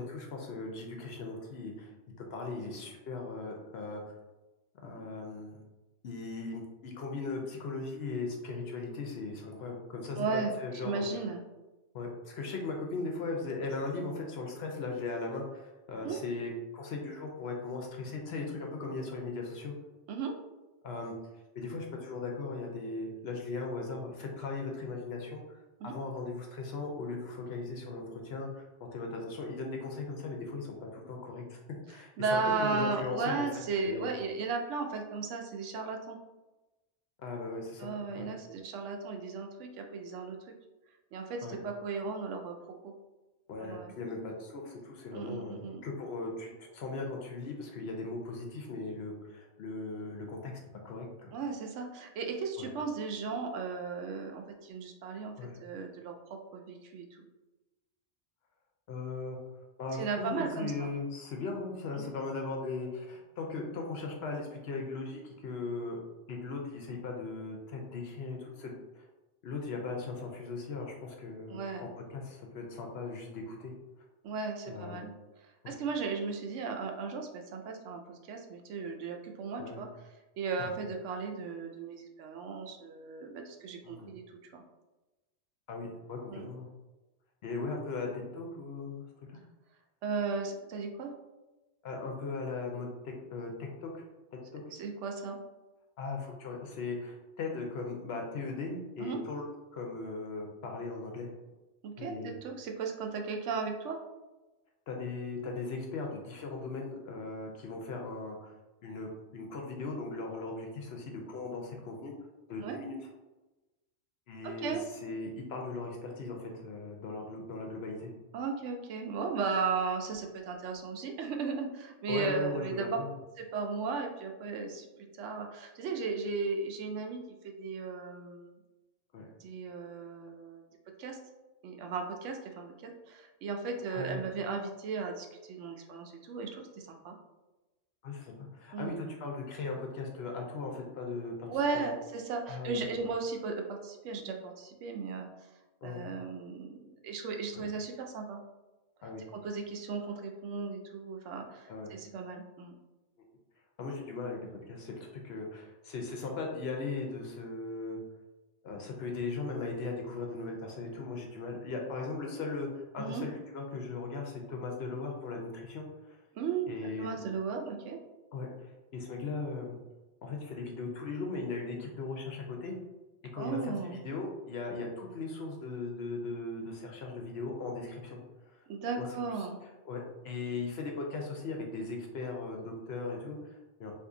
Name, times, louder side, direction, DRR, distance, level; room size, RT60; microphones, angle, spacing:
voice 1, 0.0-4.0 4.8-5.6 6.0-11.0 11.9-19.7 20.8-21.1 21.5-31.6 31.9-33.5 33.8-34.1 37.2-38.3 41.4-41.5 43.5-50.6 50.8-51.3 52.6-52.7 55.4-55.5 58.9-59.4 59.8-66.0 66.3-69.0 69.4-73.7 74.7-75.0 75.6-75.7 79.6-79.8 80.6-80.7 83.8-84.1 85.7-86.7 87.4-89.0 91.8-94.0 94.3-94.6 96.0-99.5 99.7-101.3 102.0-102.3 104.9-108.5 108.8-112.1 112.5-113.0 114.3-114.7 115.0-118.1 122.1-123.1 129.1-129.3 133.9-134.2 138.0-141.5 141.7-141.9 142.5-142.8 145.8-146.1 147.5-147.6 149.0-149.2 151.7-151.9 153.8-158.0 158.6-166.2 166.7-167.2 168.3-169.8 170.2-172.8 173.3-178.2 178.5-178.6 179.0-179.1 179.4-179.5 179.8-183.9, left 3 dB, 65° left, 1 dB, 0.8 m, -38 dB
voice 2, 10.2-10.5 10.8-11.4 16.0-16.2 20.1-20.3 25.8-25.9 32.2-36.2 37.8-40.5 41.1-42.9 43.6-43.9 45.1-45.9 51.3-55.3 55.6-57.2 59.9-60.9 61.9-62.1 71.5-71.9 74.2-75.1 75.7-79.9 80.4-84.2 84.5-84.6 86.3-86.5 90.0-91.1 94.7-95.4 99.0-99.2 101.8-104.0 112.6-112.8 114.4-114.8 118.3-123.0 123.4-124.9 125.2-128.5 129.4-130.7 131.0-131.2 131.6-137.2 138.7-138.9 141.5-145.3 145.8-148.4 149.3-152.8 163.0-163.2 166.4-166.7 167.0-168.0 173.4-174.0 178.7-179.6, right 4 dB, 75° right, 3 dB, 0.9 m, -36 dB
2.6 x 2.5 x 3.6 m, 1.1 s
omnidirectional pair, 1.3 m